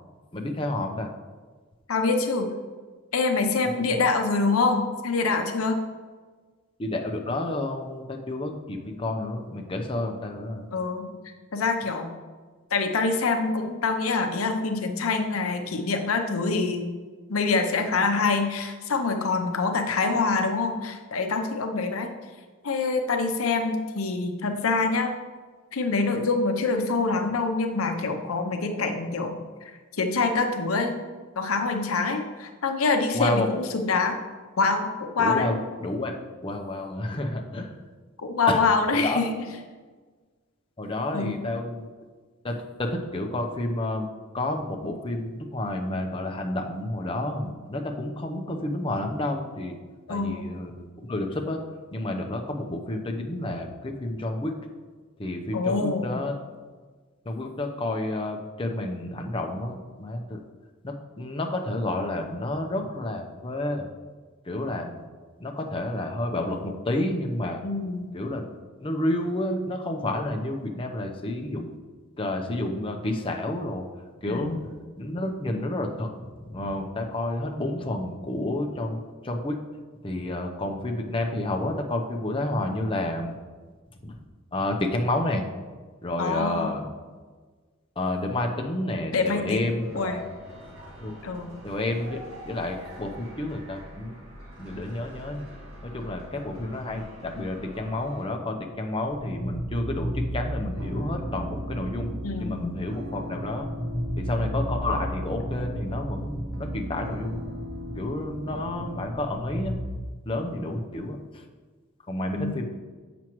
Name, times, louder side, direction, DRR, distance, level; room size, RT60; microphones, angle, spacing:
voice 1, 0.3-1.1 3.6-4.1 6.8-10.7 33.1-33.5 35.2-36.1 36.4-37.8 38.5-38.6 38.9-39.2 40.8-41.9 42.4-44.1 44.3-49.8 50.1-51.6 51.9-54.5 55.2-56.5 57.2-60.4 60.8-63.9 64.4-65.0 65.4-67.6 68.1-68.5 68.8-71.7 72.2-73.9 74.2-74.5 75.0-76.1 76.5-79.6 80.0-83.4 84.0-84.2 84.5-85.4 86.0-86.9 88.0-90.0 91.0-91.2 91.6-94.2 94.6-95.5 95.8-102.1 102.4-103.7 104.2-107.5 107.9-109.8 110.3-111.4 112.1-112.6, left 1 dB, 25° left, 2 dB, 0.6 m, -30 dB
voice 2, 1.9-2.5 3.1-5.8 10.7-11.1 11.5-12.1 12.7-16.9 17.3-22.1 22.6-25.1 25.7-29.4 30.0-31.0 31.4-34.2 34.6-35.5 38.2-39.4 41.1-41.4 50.1-50.5 55.5-56.2 67.6-68.1 74.3-74.6 86.2-86.7 89.1-90.2 91.2-91.5 102.2-102.8 112.4-112.6, left 4 dB, 90° left, 5 dB, 0.7 m, -25 dB
sound 1, 89.8-98.3, equal, 65° right, 2.0 m, -44 dB
sound 2, 98.8-109.7, equal, 10° left, 1.8 m, -33 dB
sound 3, 100.7-109.1, equal, 90° right, 0.6 m, -40 dB
7.4 x 6.0 x 3.0 m, 1.4 s
head